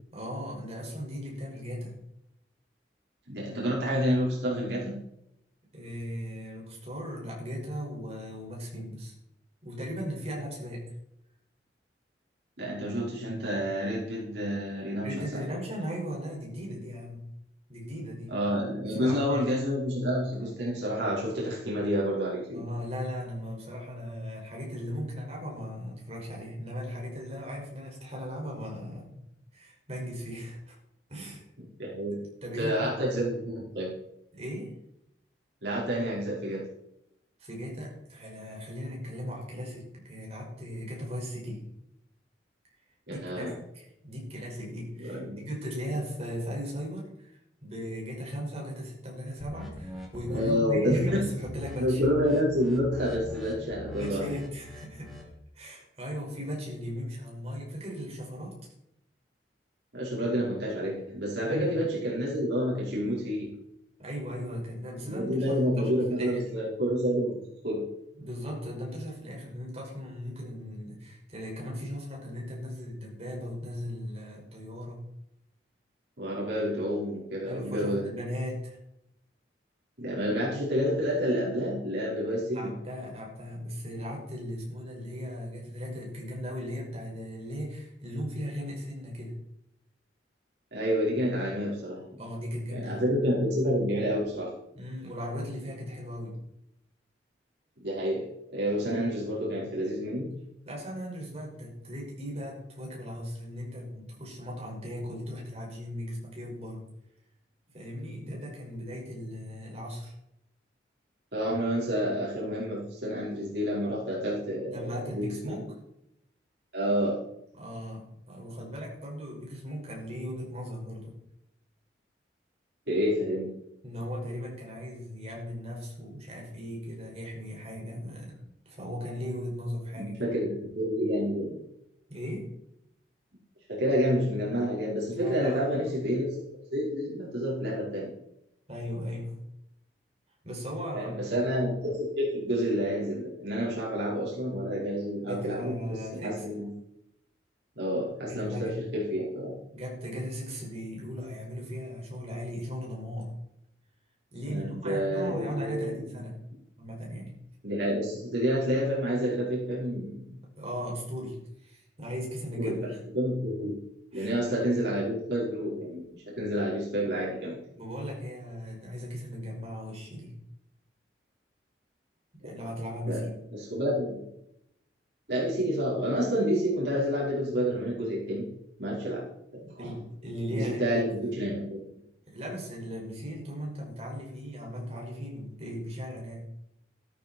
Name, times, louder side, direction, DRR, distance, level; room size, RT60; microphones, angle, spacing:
voice 1, 0.1-2.0 5.7-9.1 9.6-10.8 15.0-17.2 17.7-18.3 18.9-19.4 22.5-29.2 29.5-30.8 31.1-31.4 32.4-32.9 34.3-34.7 37.4-41.6 43.1-52.0 54.0-55.2 55.5-58.6 61.4-61.9 64.0-66.4 68.2-75.0 77.4-78.8 82.5-89.3 92.2-93.2 94.8-96.4 99.0-99.1 100.6-106.8 107.7-110.1 114.7-115.7 117.5-121.1 123.8-128.4 128.6-130.3 132.1-132.5 135.1-135.8 138.7-139.4 140.4-141.2 145.2-146.4 148.3-148.7 149.7-153.3 154.3-156.3 156.8-157.3 160.6-163.0 164.1-164.3 167.7-170.3 172.4-173.3 178.8-178.9 179.8-181.0 182.3-186.4, equal, 35° right, -2 dB, 5.9 m, -37 dB
voice 2, 3.3-5.0 12.6-15.4 18.3-22.6 31.6-32.2 32.6-33.9 35.6-36.6 43.1-43.5 45.0-45.4 50.3-51.2 51.8-54.2 59.9-63.5 65.1-67.4 67.6-67.8 76.2-78.1 80.0-82.7 90.7-92.2 92.7-94.5 97.8-98.3 98.5-100.3 111.3-115.6 116.7-117.2 122.9-123.5 129.9-131.6 133.7-136.4 136.7-138.1 140.9-146.7 147.8-149.5 154.5-156.0 157.6-160.4 162.6-163.7 164.1-167.6 173.1-173.2 173.5-174.3 175.3-178.5 178.8-179.2 179.5-179.9 180.5-181.8, equal, 70° right, -6 dB, 5.0 m, -29 dB
sound 1, 49.4-50.4 50.9-51.2 51.4-51.7 52.0-55.3, left 1 dB, ahead, 3.4 m, -42 dB
14.0 x 13.5 x 4.6 m, 0.80 s
head